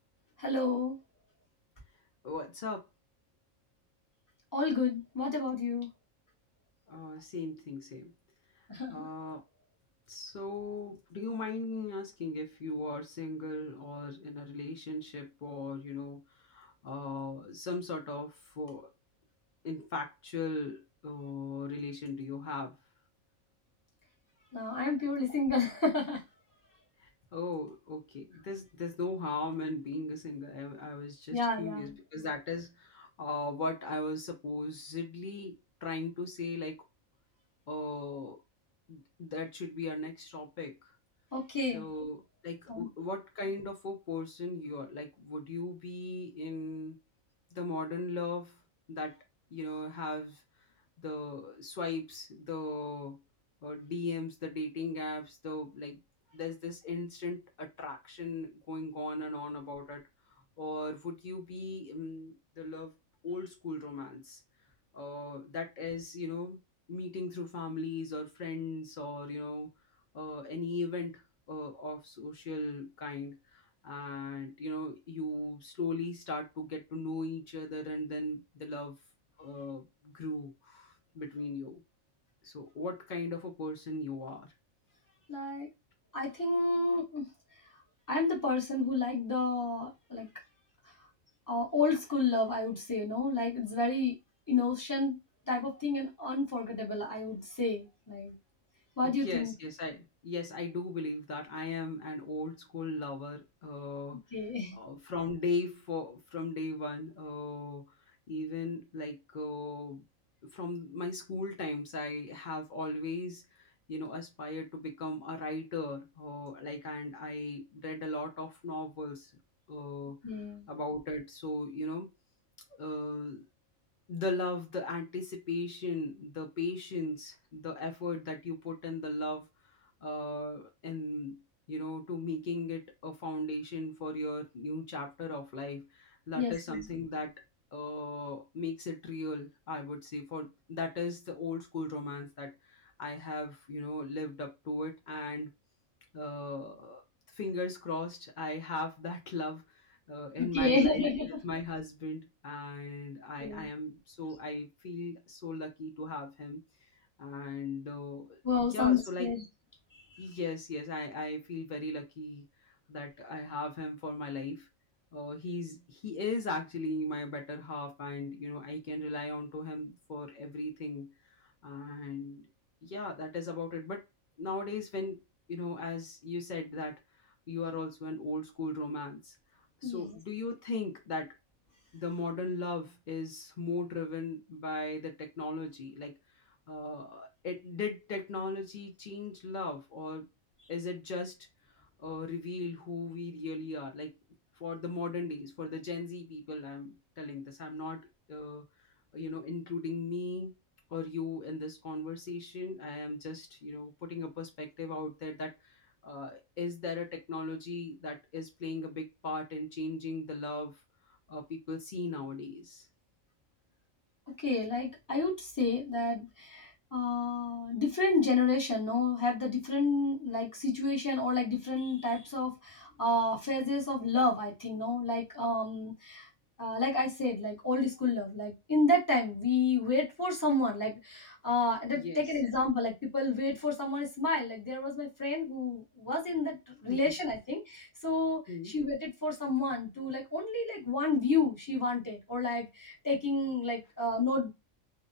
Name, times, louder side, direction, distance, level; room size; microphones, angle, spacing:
voice 1, 0.4-1.0 4.5-5.9 8.7-9.1 24.5-26.2 31.3-31.9 41.3-41.9 42.7-42.9 85.3-85.7 86.1-87.3 88.1-90.3 91.5-94.2 94.5-95.2 95.5-98.3 99.0-99.5 104.3-104.8 120.2-120.7 136.4-136.8 150.4-151.3 153.4-153.7 158.4-159.4 179.8-180.1 214.4-226.2 226.6-238.4 238.6-244.5, left 3 dB, 15° left, 0.8 m, -30 dB
voice 2, 2.2-2.8 6.9-8.1 8.9-9.4 10.1-18.9 19.6-22.7 27.0-36.8 37.7-38.4 38.9-40.9 41.7-47.0 47.5-48.6 48.9-49.1 49.5-50.4 51.0-53.2 53.6-56.0 56.3-60.0 60.6-62.9 63.2-64.4 64.9-66.6 66.9-69.7 70.1-71.2 71.5-78.9 79.4-81.8 82.4-84.5 99.0-104.2 104.7-107.8 108.3-110.0 110.5-119.3 119.7-122.1 122.8-123.5 124.1-131.4 131.7-137.3 137.7-145.5 146.1-147.0 147.3-156.6 157.2-158.4 158.7-159.3 160.2-164.7 165.1-171.1 171.4-172.5 172.8-174.0 174.4-175.2 175.5-179.4 179.8-181.3 181.9-186.1 186.7-190.3 190.7-191.3 192.0-194.1 194.6-198.0 198.3-198.6 199.1-200.5 200.9-210.8 211.1-212.8 231.9-232.3 236.9-237.0 238.5-238.7, left 3 dB, 85° left, 0.4 m, -38 dB
2.7 x 2.0 x 2.5 m
omnidirectional pair, 1.4 m